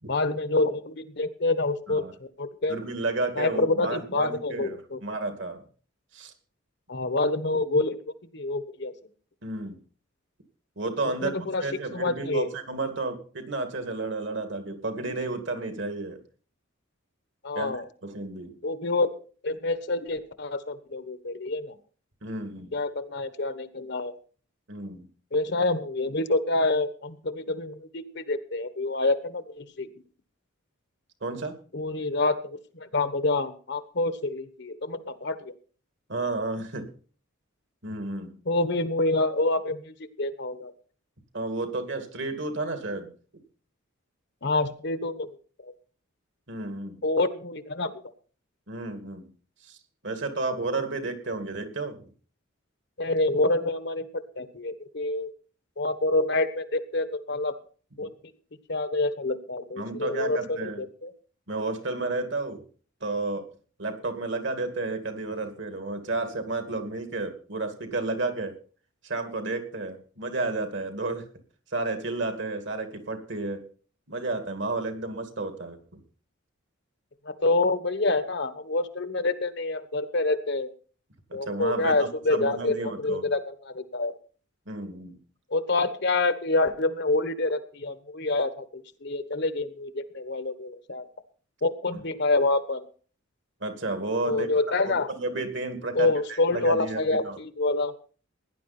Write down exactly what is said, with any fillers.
बाद में जो दूरबीन देखते हैं ना उसको छोड़ के दूरबीन लगा के बाद में मारा था। हाँ, बाद में वो गोली ठोकी थी वो बढ़िया से। हम्म वो तो अंदर तो पूरा सिख समाज के अक्षय कुमार तो कितना अच्छे से लड़ा लड़ा था कि पगड़ी नहीं उतरनी चाहिए। हाँ भी वो भी वो मैसेज के था सब लोगों के लिए ना, क्या करना है क्या नहीं करना है। ऐसा है मूवी। अभी तो क्या है, हम कभी कभी म्यूजिक भी देखते हैं। अभी वो आया था ना म्यूजिक, कौन सा? पूरी रात उसने का मजा आंखों से लीजिए है तमन्ना भाटिया। हाँ हम्म वो भी मूवी वो आपने म्यूजिक देखा होगा। हाँ वो तो क्या स्त्री टू था ना शायद। हाँ स्त्री टू में हम्म वो हॉट मूवी था ना। हम्म वैसे तो आप हॉरर भी देखते होंगे, देखते हो? नहीं नहीं हॉरर में हमारी फट जाती है क्योंकि वहाँ पर नाइट में देखते हैं तो साला बहुत पीछे आ गया ऐसा लगता है। हम तो क्या करते हैं, मैं हॉस्टल में रहता हूँ तो लैपटॉप में लगा देते हैं कभी हॉरर, फिर वो चार से पांच लोग मिलके पूरा स्पीकर लगा के शाम को देखते हैं। मजा आ जाता है, दो सारे चिल्लाते हैं, सारे की फटती है, मजा आता है, माहौल एकदम मस्त होता है। हाँ तो बढ़िया है ना। हम हॉस्टल में रहते नहीं, हम घर पे रहते हैं। अच्छा वहाँ पे तो सुबह जाके नौकरी वगैरह करना रहता है। हम्म वो तो आज क्या है कि आज हमने हॉलीडे रख दिया, मूवी आया था तो इसलिए चले गए मूवी देखने वालों के साथ। पॉपकॉर्न भी खाया वहाँ पर। अच्छा वो जो होता है ना ये भी तीन प्रकार के सोल्ट वाला चीज वाला।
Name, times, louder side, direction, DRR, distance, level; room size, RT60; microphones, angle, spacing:
voice 1, 0.1-2.8 3.4-5.0 6.9-8.0 8.3-8.9 11.2-11.6 11.9-12.5 17.4-17.9 18.6-19.1 19.4-21.8 22.7-24.1 25.3-29.9 31.7-32.4 32.7-35.5 38.5-40.7 44.4-45.4 45.6-45.7 47.0-47.9 53.0-54.0 54.4-55.3 55.8-57.5 58.0-58.1 58.7-61.1 77.4-80.7 81.3-84.1 85.5-91.1 91.6-92.8 94.2-95.1 95.9-97.9, left 2 dB, 55° left, 12 dB, 1.2 m, -27 dB
voice 2, 2.7-5.6 6.1-6.3 9.4-9.8 10.8-11.3 11.6-16.2 17.5-18.5 22.2-22.7 24.7-25.0 31.2-31.6 36.1-36.9 37.8-38.4 41.3-43.1 46.5-47.0 48.7-49.3 49.6-49.8 50.0-52.0 59.8-60.8 61.5-62.6 63.0-63.5 63.8-68.6 69.0-71.3 71.7-73.7 74.1-76.0 81.3-83.3 84.7-85.2 93.6-94.5 94.9-97.4, right 2 dB, 60° right, 7 dB, 2.3 m, -32 dB
17.0 x 10.5 x 4.3 m, 0.40 s
head